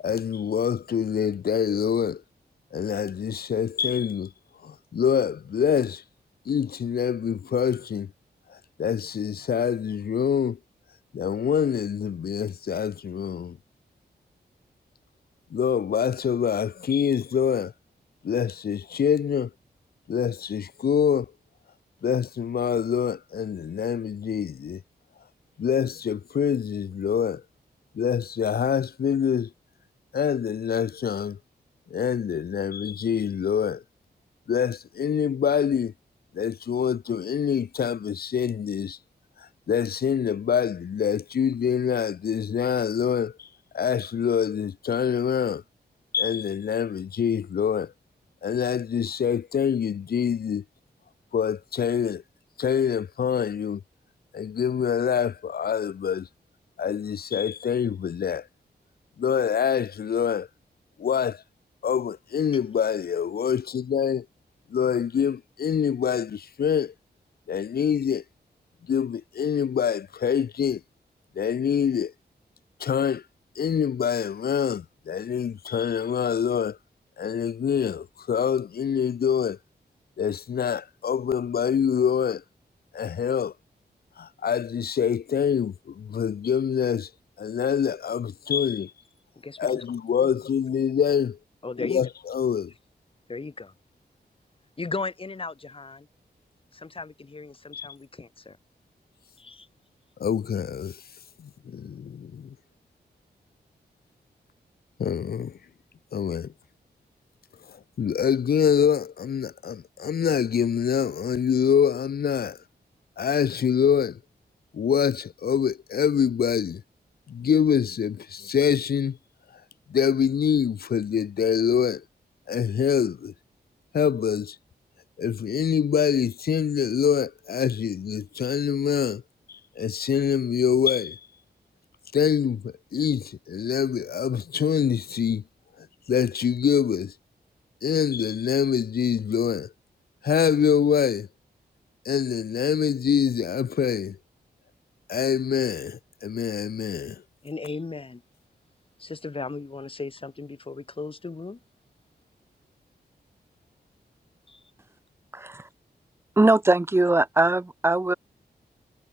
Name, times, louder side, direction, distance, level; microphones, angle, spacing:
voice 1, 0.0-2.2 2.7-4.3 4.6-6.0 6.5-8.1 8.8-10.6 11.1-13.6 15.5-17.7 18.2-19.5 20.1-21.3 22.0-24.8 25.6-27.4 27.9-29.5 30.1-31.4 31.9-33.8 34.5-35.9 36.3-39.0 39.7-43.5 43.7-45.6 46.1-47.9 48.4-50.6 51.3-52.2 52.6-53.8 54.3-56.3 56.8-58.5 59.2-60.5 61.0-61.4 61.8-64.3 64.7-66.9 67.5-68.2 68.9-70.8 71.4-72.1 72.8-73.2 73.6-76.8 77.2-79.6 80.2-82.4 82.9-83.5 84.2-87.1 87.4-88.9 89.6-91.4 91.8-92.7 97.7-97.9 100.2-101.0 101.4-102.5 105.0-105.5 106.1-106.5 107.7-112.6 113.2-114.2 114.7-116.8 117.3-119.2 119.9-122.0 122.5-123.3 123.9-124.6 125.2-129.2 129.5-131.2 132.1-135.4 135.8-137.1 137.8-139.7 140.2-141.3 142.0-144.2 145.1-147.2, left 8 dB, 60° left, 0.8 m, -25 dB
voice 2, 89.3-89.8 90.2-90.3 91.6-92.1 93.3-93.7 94.8-96.1 96.7-98.6 99.4-99.7 147.4-148.2 149.0-151.6 154.5-154.6, left 3 dB, 30° left, 6.7 m, -36 dB
voice 3, 155.3-155.7 156.4-158.1, right 2 dB, 15° right, 1.1 m, -21 dB
wide cardioid pair, 165°, 17 cm